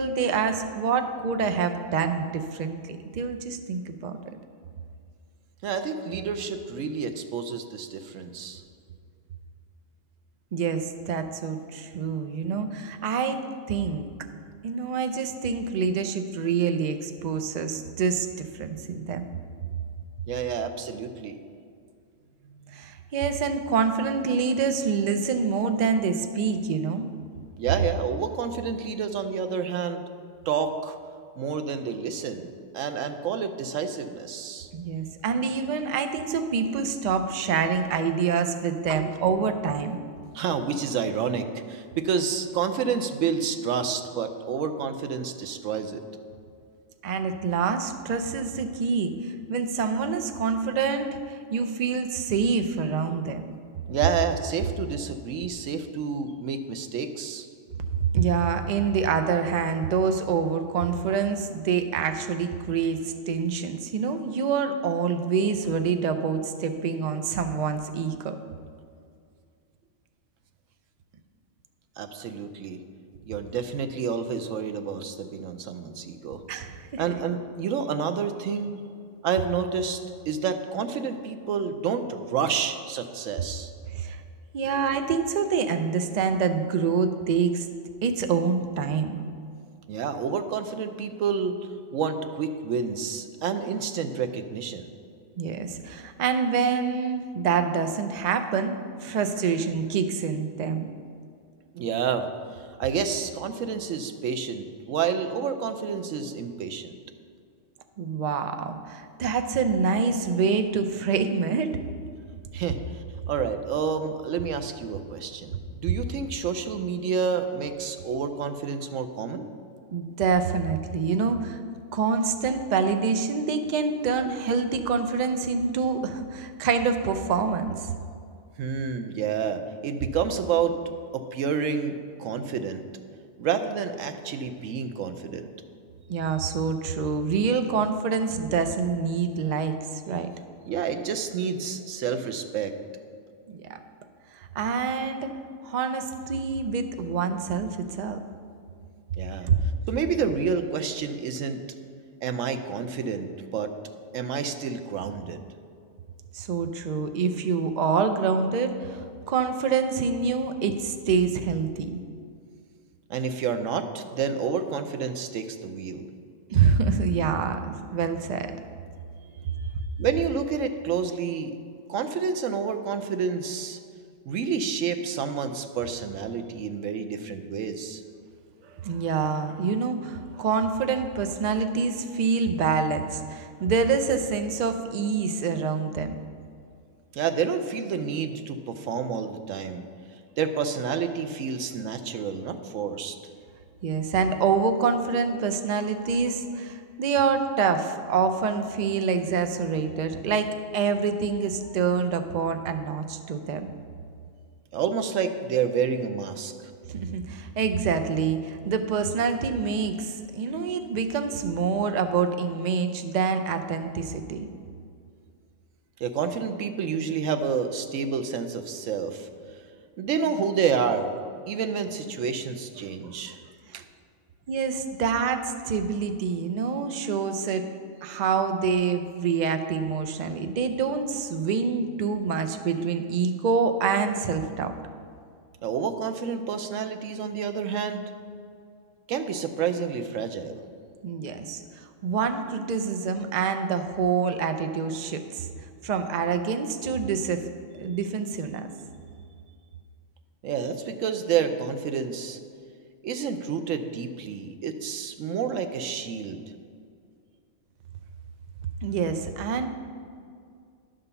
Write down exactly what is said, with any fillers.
They ask, what could I have done differently? They will just think about it. Yeah, I think leadership really exposes this difference. Yes, that's so true. You know, I think, you know, I just think leadership really exposes this difference in them. Yeah, yeah, absolutely. Yes, and confident leaders listen more than they speak, you know. Yeah, yeah. Overconfident leaders, on the other hand, talk more than they listen and, and call it decisiveness. Yes, and even I think so people stop sharing ideas with them over time. Huh, which is ironic because confidence builds trust, but overconfidence destroys it. And at last, trust is the key. When someone is confident, you feel safe around them. Yeah, yeah, safe to disagree, safe to make mistakes. Yeah, in the other hand, those overconfidence, they actually creates tensions. You know, you are always worried about stepping on someone's ego. Absolutely. You're definitely always worried about stepping on someone's ego. And and you know another thing I've noticed is that confident people don't rush success. Yeah, I think so. They understand that growth takes its own time. Yeah, overconfident people want quick wins and instant recognition. Yes, and when that doesn't happen, frustration kicks in them. Yeah, I guess confidence is patient while overconfidence is impatient. Wow, that's a nice way to frame it. All right, um, let me ask you a question. Do you think social media makes overconfidence more common? Definitely, you know, constant validation, they can turn healthy confidence into kind of performance. Hmm, yeah. It becomes about appearing confident rather than actually being confident. Yeah, so true. Real confidence doesn't need likes, right? Yeah, it just needs self respect. Yeah. And honesty with oneself itself. Yeah. So maybe the real question isn't, am I confident, but am I still grounded? So true. If you are grounded, confidence in you, it stays healthy. And if you're not, then overconfidence takes the wheel. Yeah, well said. When you look at it closely, confidence and overconfidence really shape someone's personality in very different ways. Yeah, you know, confident personalities feel balanced. There is a sense of ease around them. Yeah, they don't feel the need to perform all the time. Their personality feels natural, not forced. Yes, and overconfident personalities, they are tough, often feel exaggerated, like everything is turned upon a notch to them. Almost like they're wearing a mask. Exactly. The personality makes, you know, it becomes more about image than authenticity. Yeah, confident people usually have a stable sense of self. They know who they are, even when situations change. Yes, that stability, you know, shows it how they react emotionally. They don't swing too much between ego and self doubt. Now, overconfident personalities, on the other hand, can be surprisingly fragile. Yes, one criticism and the whole attitude shifts from arrogance to dis- defensiveness. Yeah, that's because their confidence isn't rooted deeply, it's more like a shield. Yes, and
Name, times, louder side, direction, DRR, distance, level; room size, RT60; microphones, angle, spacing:
voice 1, 0.0-4.2 10.5-14.1 14.6-19.2 22.7-27.1 34.7-40.0 47.0-53.5 58.1-68.4 76.5-77.1 83.9-84.2 84.5-87.7 88.0-89.3 95.4-100.9 108.0-111.8 119.9-121.6 121.9-128.0 136.1-140.3 143.5-143.8 144.3-145.4 145.6-148.2 149.5-149.6 156.3-162.0 166.5-168.5 178.8-186.1 193.8-203.7 206.9-214.5 223.0-223.1 224.5-227.6 228.0-234.7 241.0-245.5 245.8-247.4 247.7-248.7 258.8-259.7, right 5 dB, 55° right, 7 dB, 0.5 m, -26 dB
voice 2, 5.6-8.6 20.3-21.4 27.6-30.0 30.5-31.0 31.4-34.7 38.9-39.1 40.3-46.0 53.9-57.5 72.0-72.8 73.3-76.4 77.0-78.8 79.2-80.0 80.3-83.7 89.9-91.6 91.9-94.9 101.7-102.3 102.5-107.0 112.5-119.5 128.6-130.8 131.1-132.9 133.4-135.5 140.7-142.7 149.2-149.5 149.9-151.6 152.2-153.7 154.1-155.4 163.1-166.1 170.0-171.5 171.9-173.8 174.3-178.0 187.1-189.8 190.4-193.2 204.7-206.7 216.0-219.3 220.0-221.2 221.5-223.4 223.7-223.8 235.6-238.0 239.1-240.6 250.4-252.4 253.0-256.4, right 6 dB, 80° right, 8 dB, 1.0 m, -29 dB
10.5 x 3.7 x 6.8 m, 2.3 s
omnidirectional pair, 1.3 m